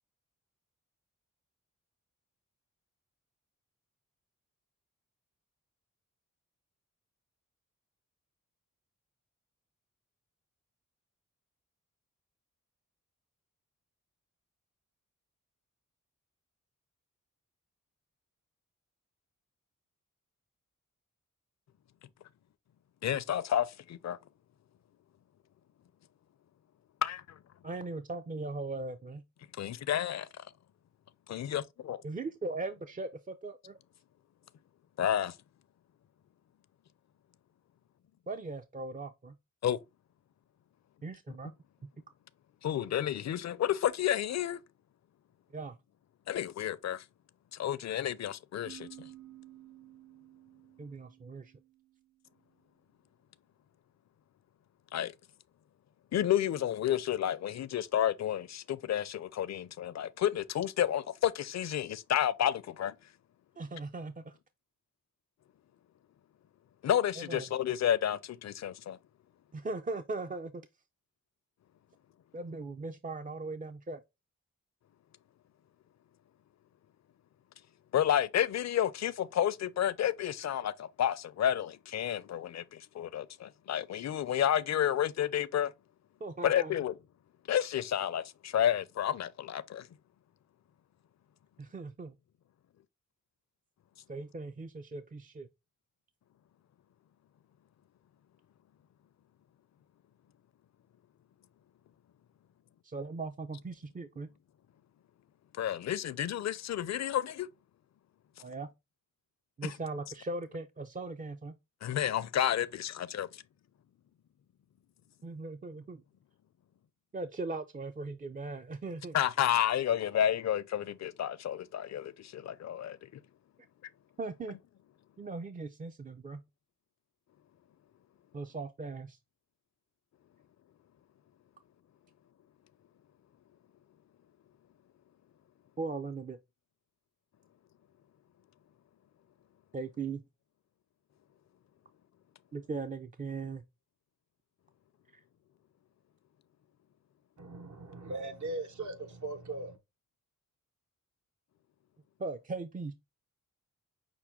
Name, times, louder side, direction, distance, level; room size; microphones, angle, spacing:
voice 1, 23.0-24.2 27.0-27.2 29.6-30.3 31.3-32.0 35.0-35.3 39.6-39.8 42.6-44.6 46.3-47.0 47.5-48.9 54.9-55.1 56.1-62.9 66.8-69.0 77.9-85.7 86.4-86.9 87.5-89.9 105.5-107.5 109.6-109.8 111.8-113.4 119.1-123.1, left 10 dB, 55° left, 0.5 m, -31 dB
voice 2, 27.6-29.2 32.0-33.8 38.3-39.3 41.0-41.5 45.5-45.8 50.8-51.5 63.6-64.4 67.2-67.5 69.5-70.7 72.3-74.0 86.2-86.7 91.6-92.2 94.1-95.5 102.8-104.3 108.4-108.7 109.6-111.6 115.2-116.0 117.1-119.2 124.2-124.6 125.2-126.4 128.3-129.2 135.8-136.4 139.7-140.2 142.5-143.6 152.2-152.9, right 3 dB, 25° right, 0.4 m, -39 dB
sound 1, 48.7-52.3, right 15 dB, 90° right, 0.6 m, -53 dB
voice 3, 147.4-149.8, right 2 dB, 60° right, 0.9 m, -39 dB
5.8 x 2.2 x 3.6 m
cardioid pair, 50°, 33 cm